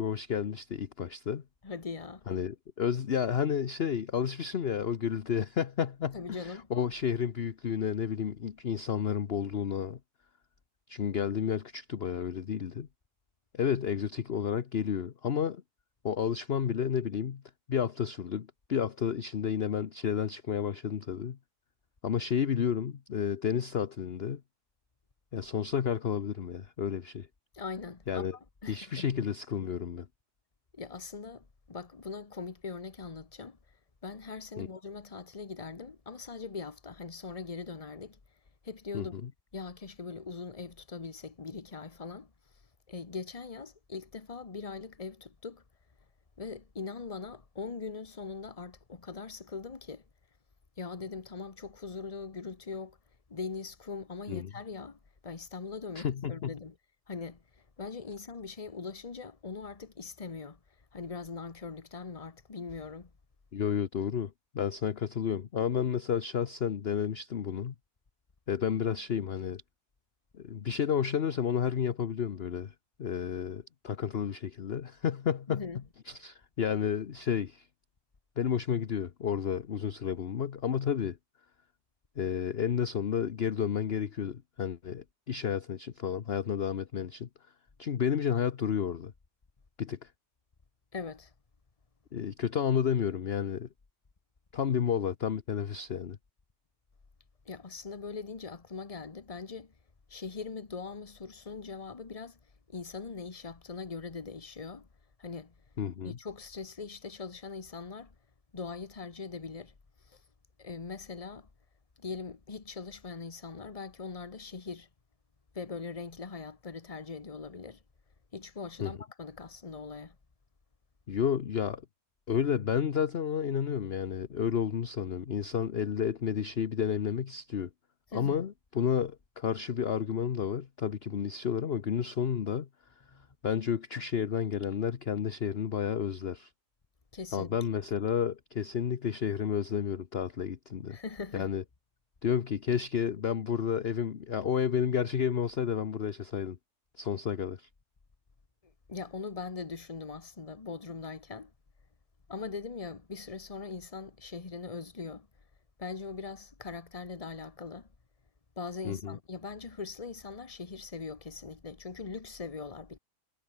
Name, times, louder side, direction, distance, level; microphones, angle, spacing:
voice 1, 0.0-1.4 2.3-10.0 10.9-12.9 13.5-15.6 16.0-17.4 17.7-21.4 22.0-24.4 25.3-27.3 28.1-28.4 28.7-30.1 34.6-34.7 38.9-39.3 54.3-54.5 55.9-56.6 63.5-67.7 68.5-69.6 70.3-72.7 73.0-75.7 76.1-77.7 78.4-81.2 82.2-87.3 87.8-89.1 89.8-90.1 92.1-93.7 94.5-96.2 105.8-106.2 118.8-119.0 121.1-121.8 122.3-127.7 128.1-132.7 133.4-136.5 137.3-141.0 141.3-141.6 142.2-146.6 147.0-147.7 158.8-159.2, left 8 dB, 45° left, 1.0 m, -31 dB
voice 2, 1.6-2.3 6.1-6.7 27.5-28.2 28.6-29.1 30.7-33.6 34.0-38.2 38.6-39.1 39.5-42.3 42.9-45.6 46.4-50.0 50.8-53.0 53.3-56.7 57.1-57.4 57.8-60.6 60.9-63.1 75.5-75.8 90.9-91.3 97.4-99.7 100.1-102.4 102.7-104.9 105.2-105.5 106.0-108.1 108.5-109.7 110.1-110.2 110.6-111.5 112.0-114.9 115.5-117.8 118.3-120.2 128.1-128.4 133.1-133.3 137.1-137.6 140.9-141.5 148.9-151.5 152.3-155.3 155.8-157.9 158.6-163.0, left 4 dB, 25° left, 1.3 m, -41 dB
omnidirectional pair, 1.7 m